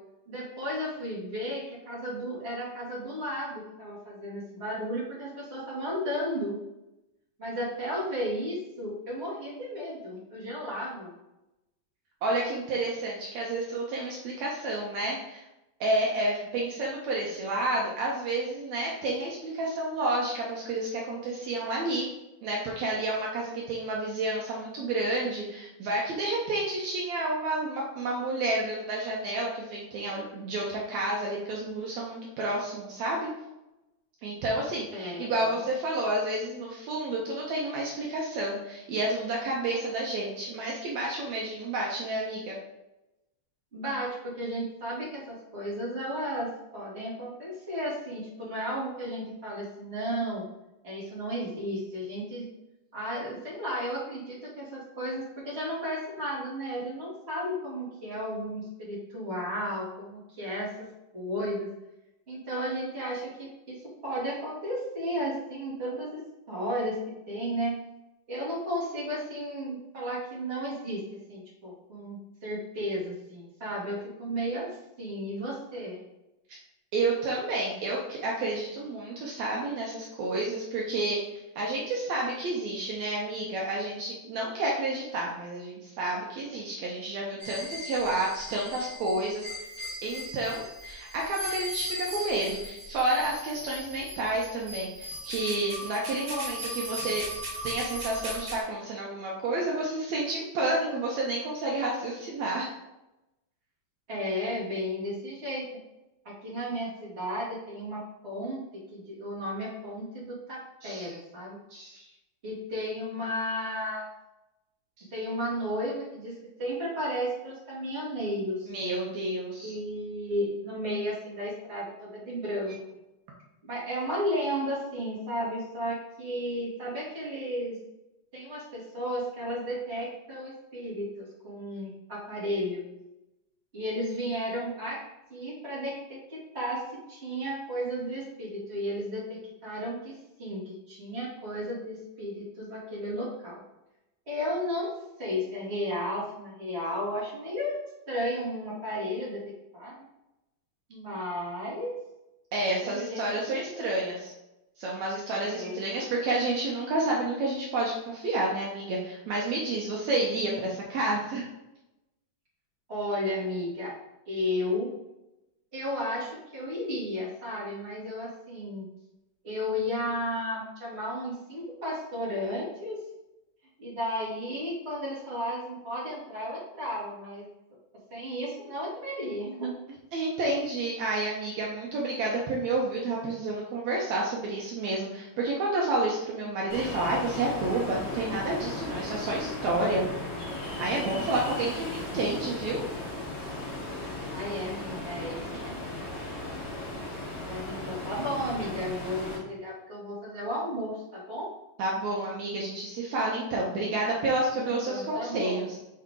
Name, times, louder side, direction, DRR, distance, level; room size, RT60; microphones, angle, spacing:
voice 1, 0.3-6.6 7.4-11.1 34.9-35.5 43.7-50.4 50.8-52.5 52.9-60.7 61.1-61.7 62.3-66.2 66.5-67.8 68.3-71.0 71.3-76.0 104.1-105.7 106.2-111.6 112.4-114.1 115.1-116.3 116.6-118.7 119.6-122.8 123.6-127.8 128.3-132.8 133.7-135.0 135.3-143.6 144.3-144.9 145.2-149.4 149.7-150.0 150.9-152.0 152.8-153.3 154.0-154.1 155.5-155.7 162.9-163.9 164.3-164.9 165.7-168.9 169.4-173.0 173.8-177.5 178.1-179.8 191.1-191.2 194.2-195.8 197.4-201.5 204.5-205.8, equal, 20° right, -8 dB, 1.9 m, -33 dB
voice 2, 12.2-15.4 15.8-22.1 22.4-33.3 34.2-42.6 76.5-76.6 76.9-81.2 81.5-89.5 90.0-97.2 97.6-102.7 110.8-111.2 111.7-112.1 115.0-115.1 118.7-119.7 152.5-154.3 154.8-161.5 180.1-190.0 190.5-192.8 201.8-205.8, right 2 dB, 85° right, -2 dB, 1.5 m, -30 dB
sound 1, 87.4-98.6, equal, 65° right, 0.8 m, -38 dB
Ocean, 186.7-199.4, left 2 dB, 45° left, 1.4 m, -36 dB
5.9 x 4.6 x 3.8 m, 0.93 s
omnidirectional pair, 4.4 m